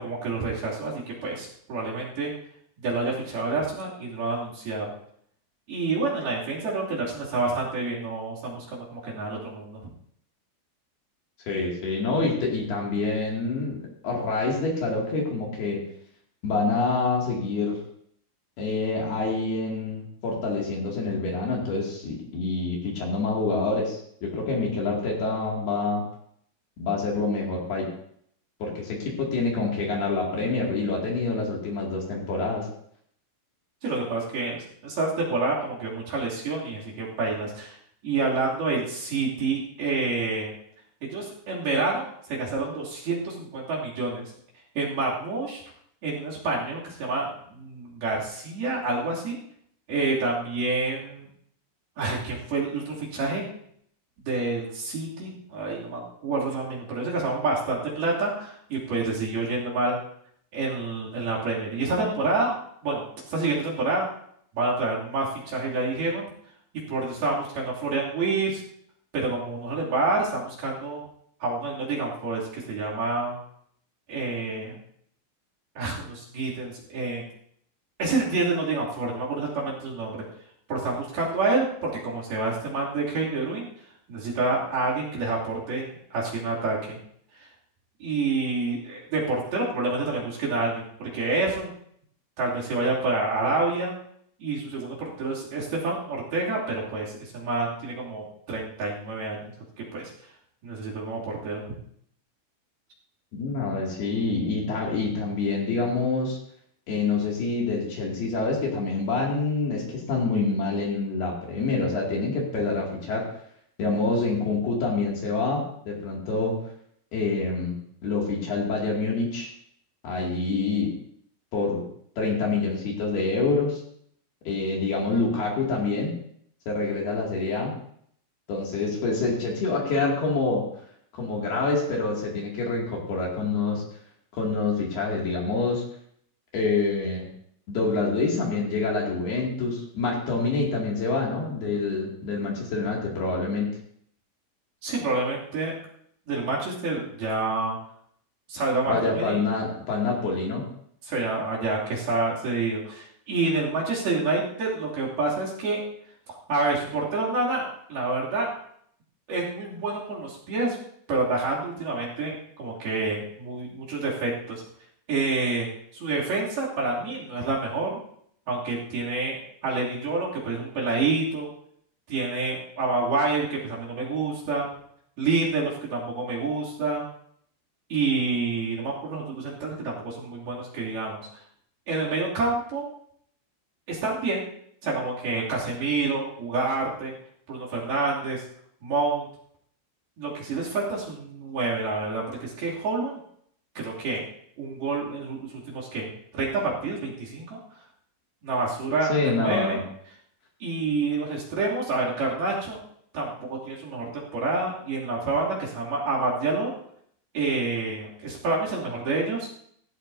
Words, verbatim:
como que lo rechazó, así que pues probablemente ya lo haya fichado el Arsenal y no lo ha anunciado. Y bueno, en la defensa creo que el Arsenal está bastante bien, no están buscando como que nada del otro mundo. Sí, sí, ¿no? Y, te- y también Rice declaró que como que van a seguir eh, ahí en, fortaleciéndose en el verano, entonces, y, y fichando más jugadores. Yo creo que Mikel Arteta va, va a hacer lo mejor para ahí, porque ese equipo tiene como que ganar la Premier y lo ha tenido las últimas dos temporadas. Sí, lo que pasa es que esta temporada como que mucha lesión y así que bailas. Y hablando del City, eh, ellos en verano se gastaron doscientos cincuenta millones en Marmoush, en un español que se llama mm, García, algo así. Eh, también, ay, ¿quién fue el otro fichaje del City? Ay, no me acuerdo también, pero ellos se gastaron bastante plata y pues les siguió yendo mal en, en la Premier. Y esta temporada, bueno, esta siguiente temporada van a traer más fichajes, ya dijeron, y por eso estaban buscando a Florian Wirtz, pero como no se les va a dar, están buscando a uno de Nottingham Forest que se llama eh, los Giddens. Eh, ese es el diez de Nottingham Forest, no me acuerdo exactamente su nombre, pero están buscando a él porque como se va este man de Kevin De Bruyne, necesita a alguien que les aporte así en ataque. Y de portero probablemente también busquen a alguien, porque eso tal vez se vaya para Arabia y su segundo portero es Estefan Ortega, pero pues ese man tiene como treinta y nueve años, así que pues necesito como portero. No, sí, y, ta- y también, digamos, eh, no sé si del Chelsea, sabes que también van, es que están muy mal en la Premier, o sea, tienen que empezar a fichar. Digamos, en Kunku también se va, de pronto eh, lo ficha el Bayern Múnich ahí por treinta milloncitos de euros. Eh, digamos, Lukaku también se regresa a la Serie A. Entonces, pues el Chelsea va a quedar como como graves, pero se tiene que reincorporar con nuevos, con nuevos fichajes. Digamos, eh, Douglas Luiz también llega a la Juventus. McTominay también se va, ¿no? Del, del Manchester United, probablemente. Sí, probablemente del Manchester ya salga Vaya para McTominay, el Napoli, ¿no? sea allá que está cedido. Y del Manchester United lo que pasa es que, a ver, su portero Nana, la verdad, es muy bueno con los pies, pero atajando últimamente como que muy, muchos defectos. Eh, su defensa para mí no es la mejor, aunque tiene a Lenny Yolo, que pues es un peladito, tiene a Maguire, que pues a mí no me gusta, Lindelof, que tampoco me gusta, y no me acuerdo los otros dos centrales que tampoco son muy buenos que digamos. En el medio campo están bien, o sea, como que Casemiro, Ugarte, Bruno Fernández, Mount. Lo que sí les falta es un nueve, la verdad, porque es que Holland, creo que un gol en los últimos que treinta partidos, veinticinco, una basura Sí, de nueve. no. Y los extremos, a ver, Garnacho tampoco tiene su mejor temporada. Y en la otra banda que se llama Abad Diallo, eh, es para mí es el mejor de ellos.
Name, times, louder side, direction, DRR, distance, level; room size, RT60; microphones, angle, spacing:
voice 1, 0.0-2.3 2.8-4.9 5.7-9.8 33.8-40.5 41.1-44.3 44.8-45.6 46.0-49.4 49.9-51.3 52.0-53.5 54.3-60.0 60.5-62.5 62.8-64.1 64.5-66.3 66.9-68.6 69.1-71.0 71.4-73.4 74.1-74.8 75.8-77.2 78.0-80.2 80.7-83.7 84.1-87.0 87.4-87.5 88.0-91.7 92.4-93.9 94.4-100.1 100.6-101.6 144.8-145.8 146.3-147.8 148.5-149.4 151.0-155.8 156.5-158.5 159.3-160.8 161.1-164.6 165.1-165.7 166.0-168.0 168.5-171.5 172.1-174.7 175.2-177.1 177.9-181.3 181.9-182.9 183.9-184.4 184.8-187.1 187.5-188.4 188.8-189.3 190.2-193.2 193.8-194.2 194.6-197.6 198.4-199.8 200.6-202.8 203.1-206.7 207.3-209.5, right 3 dB, 55° right, -5 dB, 4.4 m, -28 dB
voice 2, 11.5-13.8 14.0-15.8 16.4-17.8 18.6-26.0 26.8-27.9 28.6-32.7 103.3-106.4 106.9-113.2 113.8-116.5 117.1-117.8 118.0-119.5 120.0-120.9 121.5-121.8 122.2-123.8 124.5-126.1 126.7-127.7 128.5-130.6 131.2-133.8 134.4-135.8 136.5-137.3 137.7-143.7 148.9-150.6 199.1-199.8, left 3 dB, 55° left, -2 dB, 4.1 m, -26 dB
16.5 x 16.5 x 2.8 m, 0.65 s
omnidirectional pair, 5.8 m